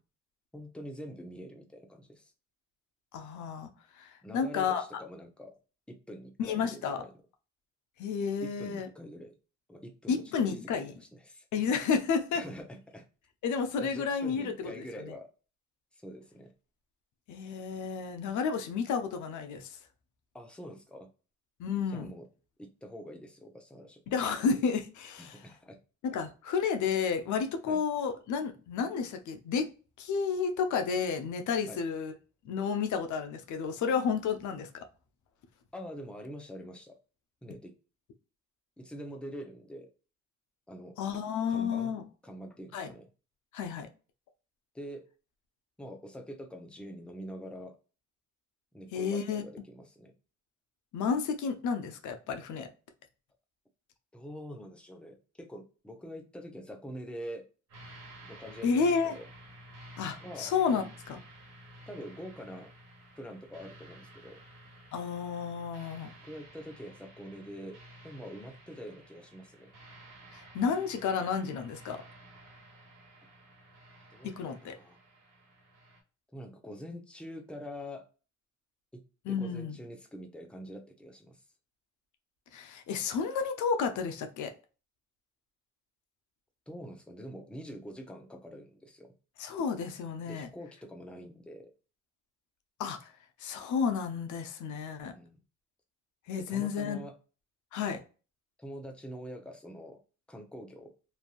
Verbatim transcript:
本当に全部見れるみたいな感じです。ああ、なん流れ星とかか、もなんか、いっぷんに1見回ま見しれるぐらいた。の、へいっぷんに1え。回ぐらい。まあ、いっぷんも1ちょっ分とに1言い過ぎかも回しれないです。えゆえ、でもそれぐらい30見えるってこと分に1ですよね。回ぐらいは、そうですね。えー、流れ星見たことがないです。あ、そうなんですか？うじゃあん。もう行った方がいいですよ、小笠原諸でも 島。なんか船で割とはい、こう、なん、なんでしたっけ、デッキとかで寝たりはい。するのを見たことあるんですけど、それは本当なんですか？ああ、でもありました、ありました。船で、いつでも出れるんで、あの、看板あ看板っていうんであー、はい。すかね。はいはい。で、まあ、お酒とかも自由に飲みながら寝転がったりはでえー、きますね。満席なんですか、やっぱり船って。どうなんでしょうね。結構僕が行った時は雑魚寝でな感じだったんええ、で、あ、まあ、そうなんですか。多分豪華なプランとかあると思うんですけど、あ僕が行った時は雑魚寝で、でもまあ埋まってたような気がしますね。ー、何時から何時なんですか、どう行だったかな。くのって。でもなんか午前中から行っうて午前ん。中に着くみたいな感じだった気がします。え、そんなに遠かったでしたっけ？どうなんですかね。でもにじゅうごじかんかんかかるんですよ。そうですよで、飛ね。行機とかもないんで、あ、そうなんですね。うん。え、で、た全然、またまはい。友達の親がその観光業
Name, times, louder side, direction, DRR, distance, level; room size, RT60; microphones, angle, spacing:
voice 1, 0.5-2.3 4.2-5.5 5.9-7.1 8.4-9.3 9.7-10.6 10.9-11.5 12.3-13.1 13.8-15.3 15.9-16.5 20.3-21.1 21.9-22.3 22.6-24.0 25.2-25.8 27.7-27.8 31.7-31.8 35.7-37.0 37.4-37.7 38.8-39.9 40.7-41.2 41.5-41.9 42.2-43.0 44.7-45.0 45.8-47.8 48.7-50.1 54.1-57.5 58.3-59.2 60.2-60.5 61.9-62.7 63.2-64.4 66.2-67.8 68.0-69.7 74.1-74.3 74.6-75.0 76.3-78.1 78.9-81.4 86.7-89.1 90.3-91.7 95.0-95.4 96.5-97.1 98.6-100.0 100.3-100.9, equal, 5° left, 3 dB, 0.7 m, -45 dB
voice 2, 3.1-3.7 4.0-4.8 6.4-7.0 8.0-8.9 10.1-10.9 11.5-12.4 13.4-15.1 17.3-19.8 21.6-22.1 24.1-25.4 26.0-29.7 30.0-32.1 32.4-34.8 41.0-42.0 42.7-42.9 43.5-43.9 48.9-49.4 50.9-52.7 58.6-59.2 60.0-61.2 64.9-66.1 70.3-72.0 74.2-74.7 79.3-79.8 82.5-84.5 89.4-90.5 92.8-93.1 93.4-95.1 96.3-97.0 97.7-98.0, left 6 dB, 75° left, 7 dB, 0.7 m, -31 dB
sound 1, 57.7-76.0, right 1 dB, 70° right, 1.4 m, -53 dB
3.2 x 2.6 x 2.3 m, 0.35 s
cardioid pair, 90°, 30 cm